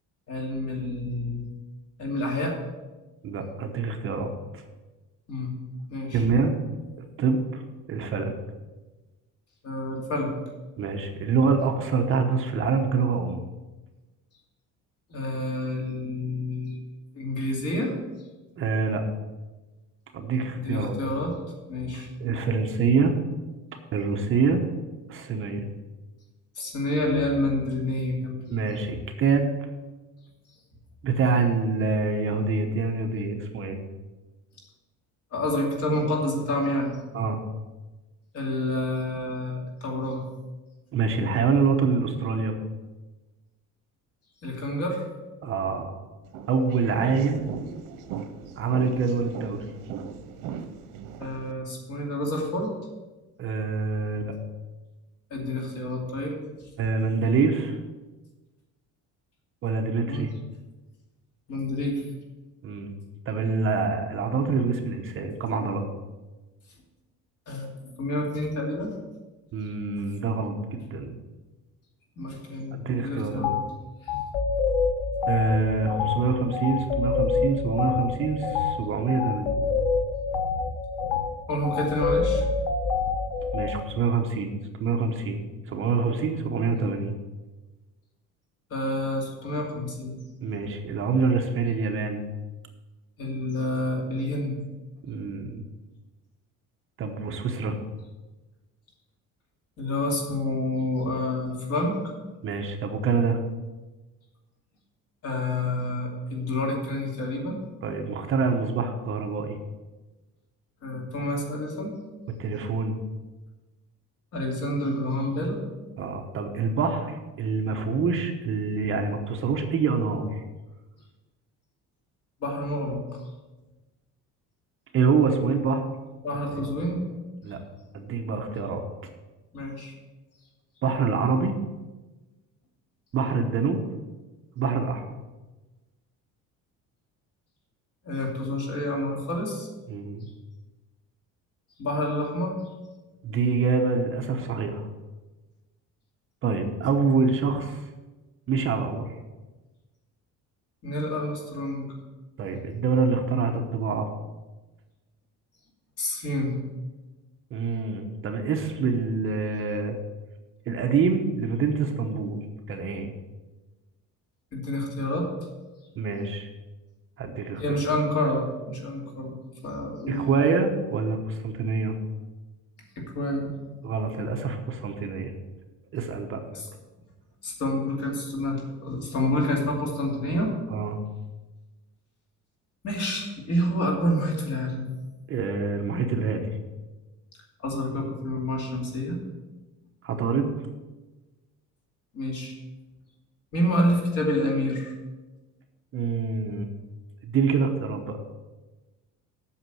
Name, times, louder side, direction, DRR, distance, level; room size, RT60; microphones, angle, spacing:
voice 1, 0.3-1.4 2.0-2.5 5.3-5.5 5.9-6.2 9.6-10.3 15.1-16.8 17.1-17.9 20.5-21.4 21.7-22.1 26.6-28.5 35.3-36.9 38.3-40.2 44.4-45.0 51.2-52.7 55.3-56.3 60.0-60.3 61.5-62.1 67.5-67.7 68.0-68.9 72.2-73.6 74.0-74.1 81.5-82.4 88.7-90.2 93.2-94.6 99.8-102.1 105.2-107.6 110.8-111.9 114.3-115.6 122.4-123.0 126.2-127.2 129.5-129.9 138.0-139.7 141.8-142.6 150.8-151.9 156.0-156.6 164.5-165.3 167.6-169.3 169.6-170.2 173.0-173.5 176.5-176.7 177.4-180.5 182.8-184.9 187.6-189.2 192.1-192.5 193.5-194.9, left 1 dB, 50° left, 0 dB, 2.6 m, -28 dB
voice 2, 3.2-4.6 6.1-6.5 7.2-7.6 7.9-8.3 10.8-13.4 18.6-19.0 20.1-21.0 21.9-23.2 23.9-24.6 25.1-25.7 28.5-29.5 31.0-33.8 37.1-37.4 40.9-42.6 45.4-45.9 46.5-47.5 48.6-49.6 53.4-54.4 56.8-57.8 59.6-60.3 62.6-62.9 63.3-65.9 69.5-71.2 72.8-73.5 75.3-79.6 83.5-84.5 84.8-87.1 90.4-92.2 95.0-95.6 97.0-97.8 102.4-103.4 107.8-109.6 112.4-113.0 116.0-120.4 124.9-125.9 126.6-126.7 127.4-127.6 127.9-128.8 130.8-131.6 133.1-133.8 134.6-135.0 139.9-140.3 143.2-144.9 146.4-147.8 148.5-149.1 152.4-154.1 157.5-160.0 160.7-162.4 162.7-163.1 166.0-166.5 167.2-167.6 170.1-172.0 173.8-175.3 175.9-176.4 180.7-181.0 185.3-186.5 190.0-190.5 195.9-196.7 197.2-198.2, right 4 dB, 40° right, 4 dB, 1.0 m, -26 dB
sound 1, 46.3-51.5, right 7 dB, 85° right, 0.9 m, -38 dB
sound 2, 73.4-73.6 74.1-83.8, left 5 dB, 85° left, 1.3 m, -27 dB
8.6 x 6.2 x 7.7 m, 1.2 s
cardioid pair, 175°, 32 cm